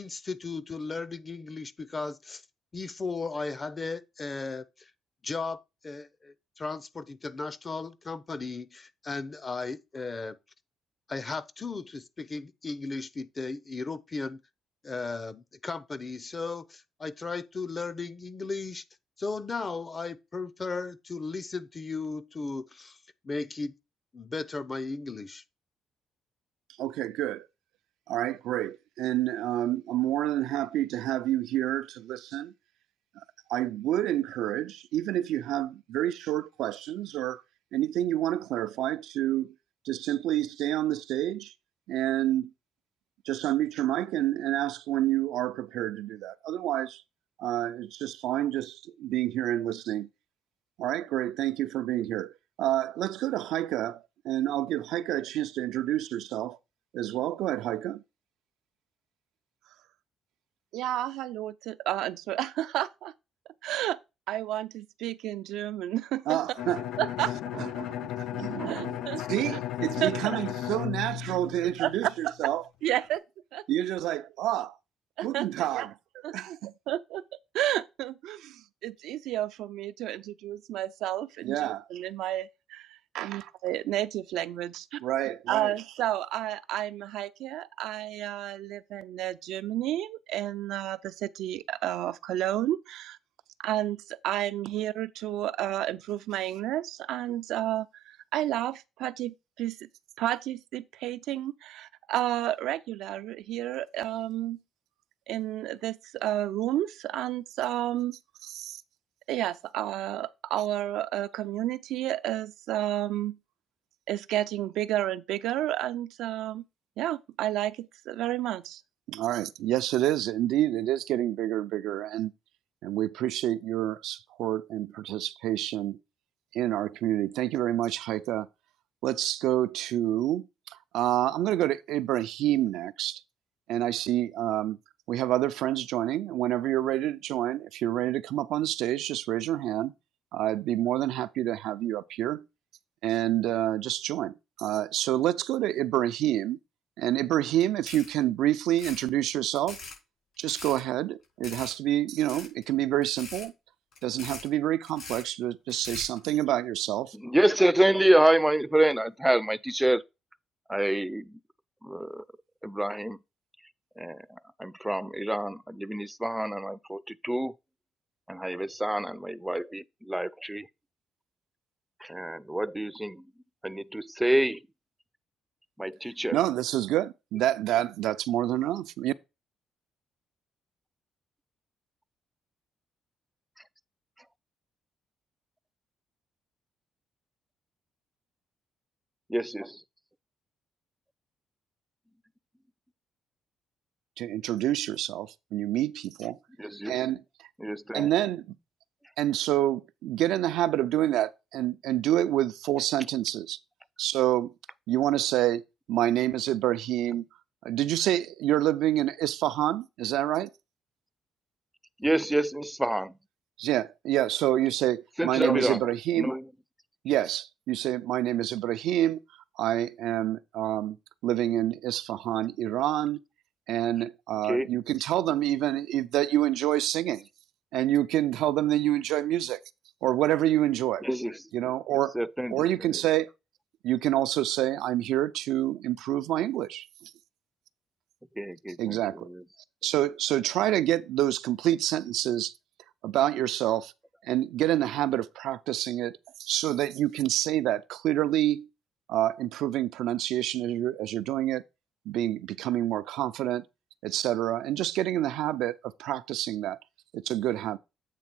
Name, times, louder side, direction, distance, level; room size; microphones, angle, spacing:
voice 1, 0.0-2.4 2.7-4.9 5.2-10.4 11.1-14.4 14.8-18.8 19.2-23.0 23.2-23.7 24.1-25.4, left 4 dB, 30° left, 0.7 m, -36 dB
voice 2, 26.8-27.5 28.1-32.5 33.5-37.4 37.7-39.5 39.9-41.5 41.9-42.5 43.3-47.0 47.4-50.1 50.8-52.3 52.6-56.6 56.9-58.0 60.7-63.1 63.6-64.0 64.3-73.2 73.5-74.7 75.2-77.2 77.5-82.9 83.1-93.2 93.6-97.9 98.3-99.8 100.2-104.6 105.3-108.8 109.3-113.4 114.1-116.6 117.0-118.8 119.1-122.3 122.8-126.0 126.5-128.5 129.0-130.4 130.7-133.2 133.7-134.8 135.1-139.9 140.3-142.5 143.0-146.6 147.0-149.8 150.4-153.5 154.0-157.2 176.3-179.1 194.2-196.4 196.9-197.2 197.9-198.5 199.2-203.6 204.0-204.5 204.9-205.6 205.9-207.2 207.6-210.5 213.6-216.3 217.0-219.2 219.6-221.0 221.2-223.2 223.7-227.2 227.7-229.6 230.0-231.0 231.5-232.2 232.5-233.3 233.8-237.1 238.8-239.3 239.8-242.5 243.0-243.9 244.2-248.7 249.1-251.6 252.1-253.6 254.0-256.8 257.1-257.8, right 13 dB, 90° right, 0.5 m, -28 dB
Bowed string instrument, 66.6-72.2, left 13 dB, 85° left, 0.4 m, -35 dB
sound 1, 147.5-147.6 147.9-148.2 148.7-149.1 149.4-149.9 150.4-150.8 151.4-151.7 152.1-152.7 153.0-153.5 153.9-154.5 154.8-155.2 155.7-156.2, left 4 dB, 60° left, 4.9 m, -42 dB
voice 3, 157.1-160.0 160.7-161.4 161.8-162.2 162.6-163.2 164.0-167.5 168.3-170.7 172.0-173.2 173.6-174.6 175.8-176.4 189.3-189.8 196.6-197.0 197.6-198.1 212.0-213.1 215.2-215.9 216.2-216.4 224.4-224.7 231.0-231.4 232.1-233.0 238.4-239.4, right 1 dB, 5° right, 0.5 m, -27 dB
8.4 x 3.3 x 6.0 m
cardioid pair, 90°, 0 cm